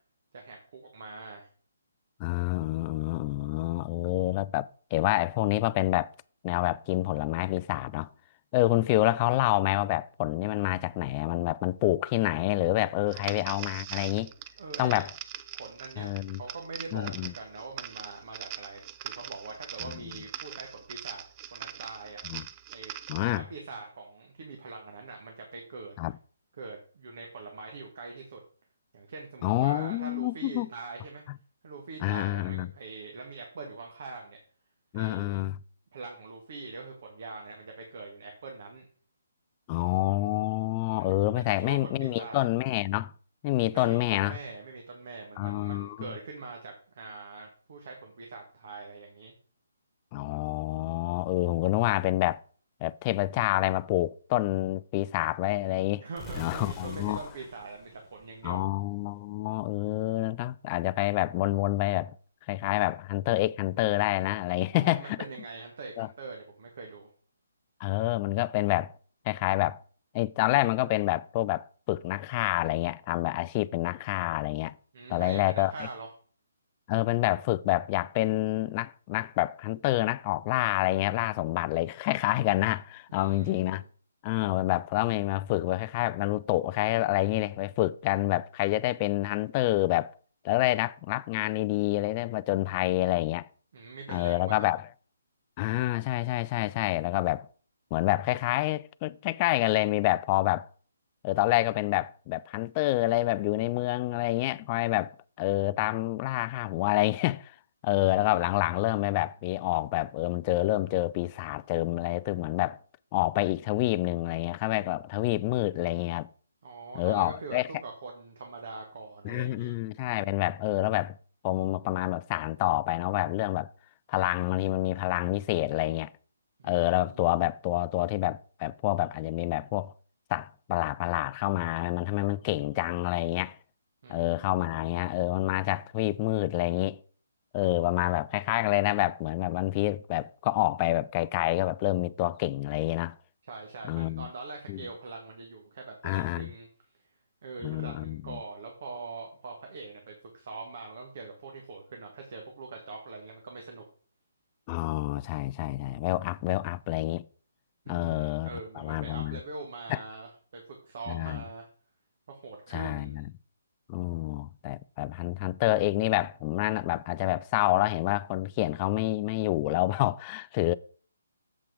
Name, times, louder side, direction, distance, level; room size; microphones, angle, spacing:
voice 1, 0.3-1.5 14.6-15.0 15.6-21.2 21.5-22.2 22.7-22.9 23.2-26.0 26.6-28.4 28.9-31.2 31.6-34.4 34.9-35.4 35.9-38.8 41.0-42.4 43.7-49.3 56.0-58.6 64.7-67.1 74.9-76.1 83.1-83.8 93.7-94.7 108.1-108.4 116.6-119.7 126.6-127.3 134.0-134.9 143.5-146.7 147.4-153.8 157.8-161.7 162.3-163.2, right 3 dB, 55° right, 1.7 m, -43 dB
voice 2, 2.2-6.1 6.4-8.1 8.5-14.3 14.8-15.1 16.0-16.4 16.9-17.3 19.8-19.9 22.3-22.5 23.1-23.4 26.0-26.2 29.4-30.7 32.0-32.7 34.9-35.6 39.7-43.1 43.4-44.4 45.4-46.1 50.1-52.4 52.8-56.0 56.4-57.2 58.4-62.1 62.5-65.2 66.0-66.1 67.8-68.9 69.3-69.8 70.1-74.7 75.1-75.9 76.9-83.8 84.2-90.1 90.4-93.5 94.1-94.8 95.6-97.5 97.9-100.7 101.2-107.5 107.8-112.8 113.1-116.3 117.0-117.7 119.2-121.2 121.4-123.7 124.1-126.1 126.6-129.9 130.3-133.6 134.1-137.0 137.5-143.1 143.9-144.3 144.7-144.8 146.0-146.5 147.6-148.4 154.7-157.2 157.9-159.4 159.9-160.0 161.1-161.4 162.7-163.3 163.9-170.7, left 17 dB, 30° left, 0.3 m, -27 dB
sound 1, 13.1-23.4, right 12 dB, 25° right, 0.5 m, -42 dB
sound 2, 56.2-59.0, left 1 dB, 10° left, 2.0 m, -45 dB
7.6 x 5.6 x 5.0 m
figure-of-eight pair, 150°, 0 cm